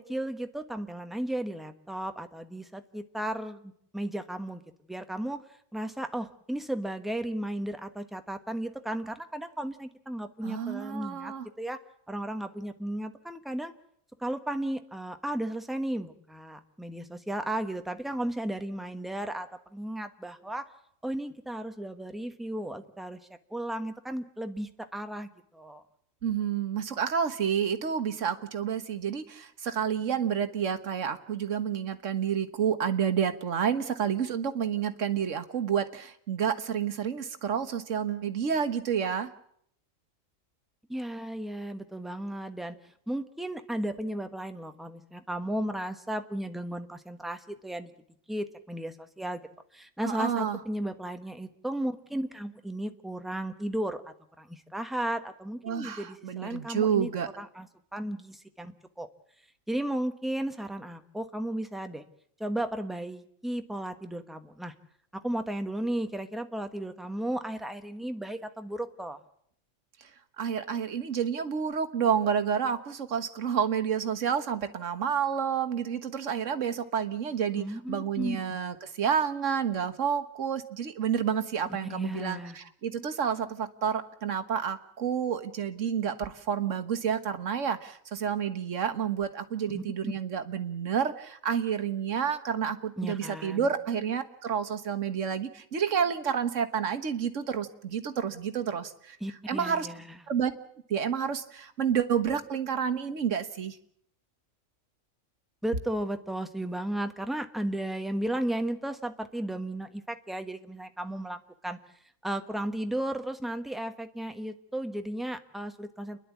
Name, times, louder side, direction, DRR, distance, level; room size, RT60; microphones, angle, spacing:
voice 1, 0.0-4.6 4.9-5.4 5.7-11.8 12.1-13.7 14.2-20.7 21.0-23.2 23.5-25.8 40.9-42.7 43.1-47.9 48.3-49.4 49.7-54.0 54.4-57.1 57.4-57.7 57.9-58.7 59.0-59.1 59.7-62.0 62.4-64.7 65.1-69.2 77.6-78.4 81.8-82.6 89.7-90.1 93.0-93.7 99.2-100.0 105.6-111.4 111.6-111.8 112.2-116.2, right 1 dB, ahead, 7 dB, 1.1 m, -34 dB
voice 2, 10.4-11.5 26.2-39.3 50.0-50.6 55.6-57.3 70.0-70.1 70.4-99.2 99.5-99.9 100.3-100.5 100.9-103.8, right 7 dB, 70° right, 10 dB, 1.6 m, -29 dB
29.5 x 11.0 x 8.4 m, 0.68 s
omnidirectional pair, 1.4 m